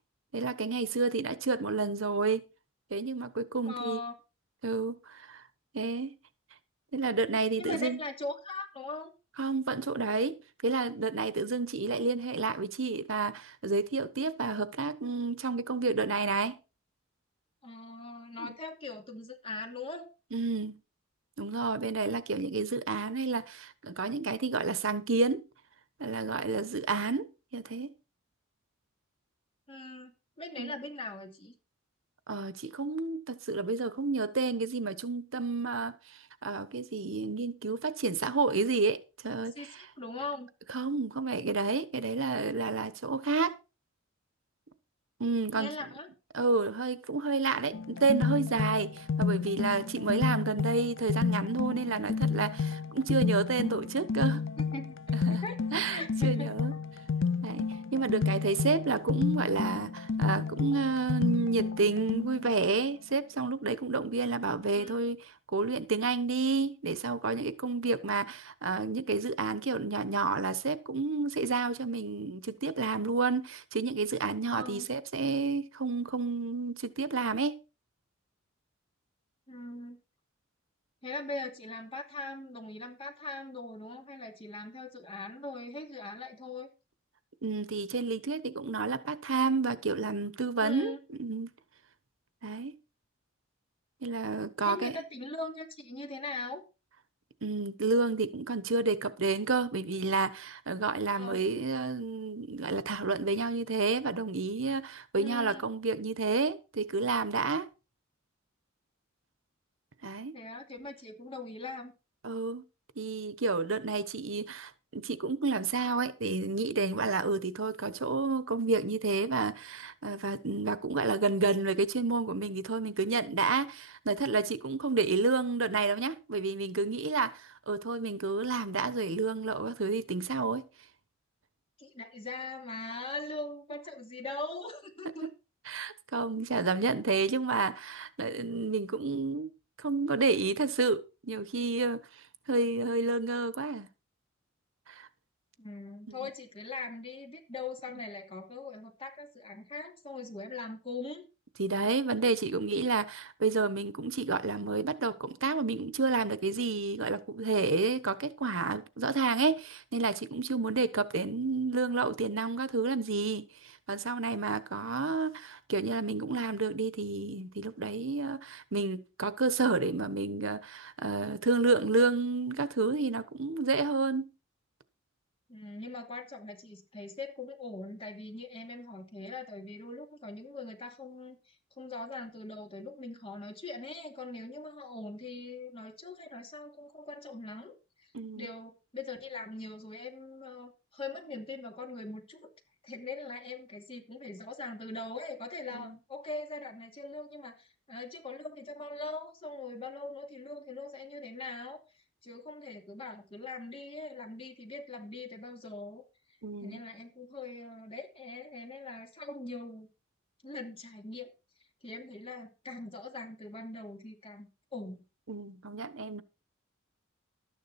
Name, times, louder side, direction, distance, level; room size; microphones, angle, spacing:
voice 1, 0.3-2.5 2.9-4.0 4.6-5.4 5.7-6.1 6.9-8.0 9.4-10.3 10.6-16.6 18.4-18.5 20.3-20.8 21.4-25.4 26.0-27.9 30.6-30.7 32.3-35.9 36.4-39.5 40.7-43.6 45.2-45.7 46.3-54.4 55.1-55.4 55.7-56.7 57.4-57.6 57.9-77.5 87.4-91.5 92.4-92.7 94.0-94.9 97.4-107.7 110.0-110.3 112.2-112.6 113.0-130.6 135.7-139.5 139.8-142.0 142.5-143.9 144.9-145.1 151.6-174.2 188.1-188.5 195.7-195.9 206.4-206.8 215.3-216.2, right 4 dB, 75° right, 1.1 m, -30 dB
voice 2, 3.6-4.1 7.6-9.1 17.6-20.1 29.7-31.5 39.6-40.5 45.5-46.1 54.7-55.0 55.4-55.6 55.9-56.5 64.7-65.0 74.5-74.9 79.5-80.0 81.0-86.7 90.6-91.0 94.6-96.6 101.2-101.4 105.2-105.6 110.3-111.9 131.8-135.3 145.6-151.2 175.5-188.1 188.4-192.5 192.8-201.8 202.2-206.0 206.6-209.9 210.4-211.3 211.8-215.0, left 2 dB, 30° left, 2.6 m, -41 dB
sound 1, 47.7-62.6, left 5 dB, 70° left, 0.5 m, -31 dB
12.5 x 10.5 x 4.3 m
head